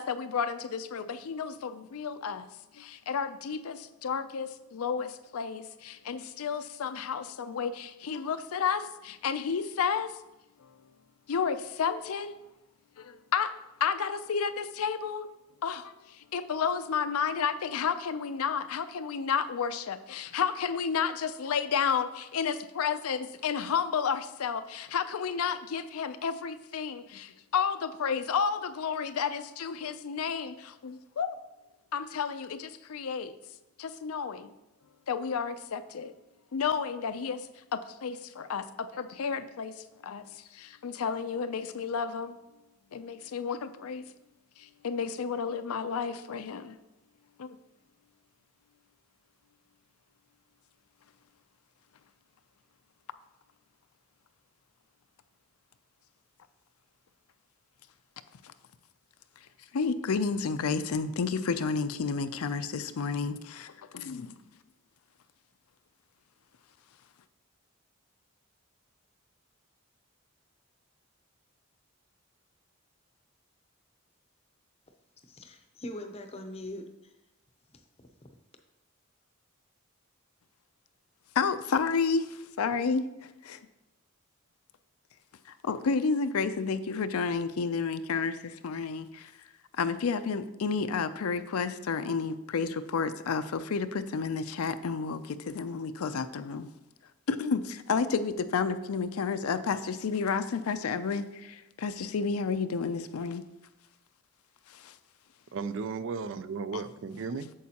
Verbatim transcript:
that we brought into this room, but he knows the real us at our deepest, darkest, lowest place. And still somehow, some way, he looks at us and he says, you're accepted. I, I got a seat at this table. Oh, it blows my mind. And I think, how can we not? How can we not worship? How can we not just lay down in his presence and humble ourselves? How can we not give him everything, all the praise, all the glory that is due his name? Woo! I'm telling you, it just creates just knowing that we are accepted, knowing that he has a place for us, a prepared place for us. I'm telling you, it makes me love him. It makes me want to praise him. It makes me want to live my life for him. Mm. Great. Greetings and grace, and thank you for joining Kingdom Encounters this morning. You went back on mute. Oh, sorry. Sorry. Oh, greetings and grace, and thank you for joining Kingdom Encounters this morning. Um, if you have any uh, prayer requests or any praise reports, uh, feel free to put them in the chat, and we'll get to them when we close out the room. I'd like to greet the founder of Kingdom Encounters, uh, Pastor C B Ross and Pastor Evelyn. Pastor C B, how are you doing this morning? I'm doing well. I'm doing well. Can you hear me?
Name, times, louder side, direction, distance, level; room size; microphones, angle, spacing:
voice 1, 0.0-2.5 2.7-10.2 11.3-12.3 13.0-15.3 15.6-31.4 31.9-33.3 33.8-34.5 35.1-36.1 36.5-42.4 42.9-44.0 44.6-46.8 47.4-47.6 58.4-58.5 59.7-64.3 81.4-83.6 85.5-89.3 89.8-96.7 97.3-103.4 104.7-105.0, left 5 dB, 85° left, 0.5 m, -31 dB
voice 2, 75.3-77.1 77.7-78.1, left 1 dB, 25° left, 0.6 m, -42 dB
voice 3, 105.5-107.5, right 5 dB, 60° right, 0.4 m, -35 dB
8.4 x 7.2 x 2.9 m
head